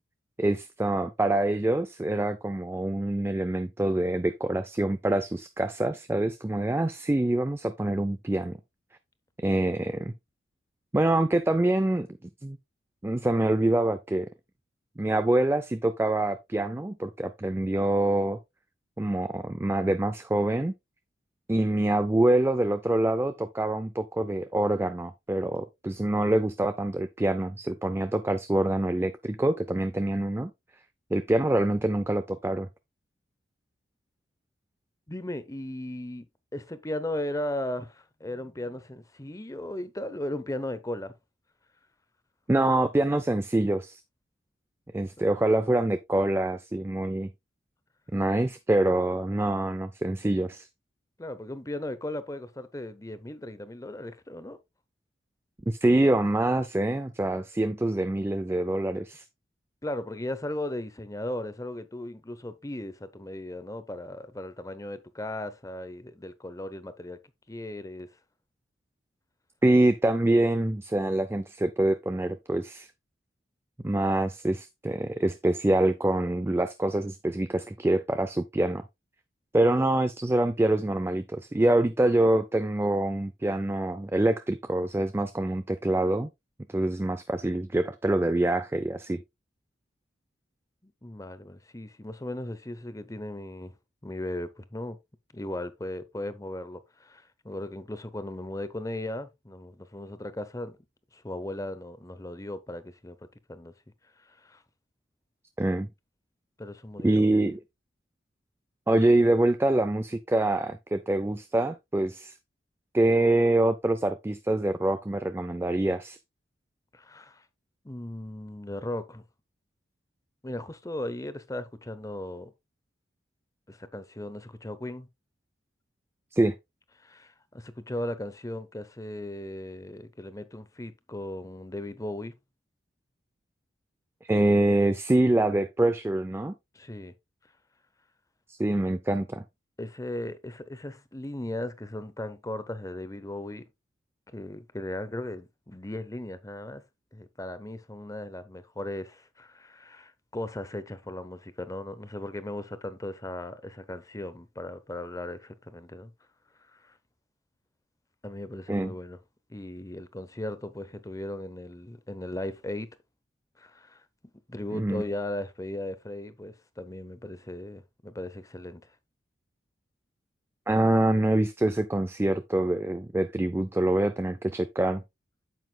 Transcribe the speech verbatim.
Esta, para ellos era como un elemento de decoración para sus casas, ¿sabes? Como de, ah, sí, vamos a poner un piano. Eh, bueno, aunque también mm, se me olvidaba que mi abuela sí tocaba piano porque aprendió como ma- de más joven y mi abuelo del otro lado tocaba un poco de órgano, pero pues no le gustaba tanto el piano. Se ponía a tocar su órgano eléctrico, que también tenían uno. El piano realmente nunca lo tocaron. Dime, ¿y este piano era, era un piano sencillo y tal, o era un piano de cola? No, pianos sencillos. Este, ojalá fueran de cola, así muy nice, pero no, no, sencillos. Claro, porque un piano de cola puede costarte diez mil, treinta mil dólares, creo, ¿no? Sí, o más, ¿eh? O sea, cientos de miles de dólares. Claro, porque ya es algo de diseñador, es algo que tú incluso pides a tu medida, ¿no? Para, para el tamaño de tu casa y de- del color y el material que quieres. Sí, también, o sea, la gente se puede poner, pues, más, este, especial con las cosas específicas que quiere para su piano. Pero no, estos eran pianos normalitos. Y ahorita yo tengo un piano eléctrico, o sea, es más como un teclado, entonces es más fácil llevártelo de viaje y así. Vale, vale, sí, sí, más o menos así es el que tiene mi, mi bebé, pues, ¿no? Igual, puede, puedes moverlo. Me acuerdo que incluso cuando me mudé con ella, nos, nos fuimos a otra casa, su abuela no- nos lo dio para que siga practicando así. Sí. Pero es un bonito hobby. Y oye, y de vuelta a la música que te gusta, pues, ¿qué otros artistas de rock me recomendarías? Mm, de rock. Mira, justo ayer estaba escuchando esta canción, ¿has escuchado Queen? Sí, ¿Has escuchado la canción que hace, que le mete un feat con David Bowie? eh, sí, la de Pressure, ¿no? Sí. Sí, me encanta. Ese, esa- esas líneas que son tan cortas de David Bowie, que, que le dan creo que diez líneas nada más, eh, para mí son una de las mejores cosas hechas por la música, ¿no? No, no sé por qué me gusta tanto esa, esa canción para, para hablar exactamente, ¿no? A mí me parece muy Sí. bueno. Y el concierto pues que tuvieron en el, en el Live Aid, tributo Mm. ya a la despedida de Freddy, pues también me parece, me parece excelente. Ah, no he visto ese concierto de, de tributo, lo voy a tener que checar.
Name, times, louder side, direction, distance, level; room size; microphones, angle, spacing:
voice 1, 0.4-8.6 9.4-10.1 10.9-12.1 12.4-12.6 13.0-14.3 15.0-18.4 19.0-20.7 21.5-30.5 31.1-32.7 42.5-44.0 44.9-47.3 48.1-50.7 55.7-59.2 69.6-72.9 73.8-78.8 79.5-86.3 86.7-89.2 105.6-105.9 107.0-107.6 108.9-112.4 112.9-116.2 126.3-126.5 134.2-136.5 138.5-139.4 158.7-158.9 164.7-165.0 170.7-175.0, right 1 dB, 10° right, 0.3 m, -25 dB
voice 2, 35.1-36.3 36.5-41.1 51.2-54.6 59.8-67.2 67.5-68.1 91.0-93.7 94.0-95.0 95.3-100.8 101.1-103.2 103.5-103.7 104.2-104.6 106.6-107.1 116.9-117.4 117.8-119.2 120.4-122.5 123.7-125.1 127.0-132.3 136.7-137.1 139.8-143.6 144.3-146.8 147.1-156.1 156.7-157.0 158.2-159.2 159.5-162.9 163.6-164.0 164.5-168.9, left 1 dB, 15° left, 0.7 m, -37 dB
9.2 x 8.0 x 2.2 m
head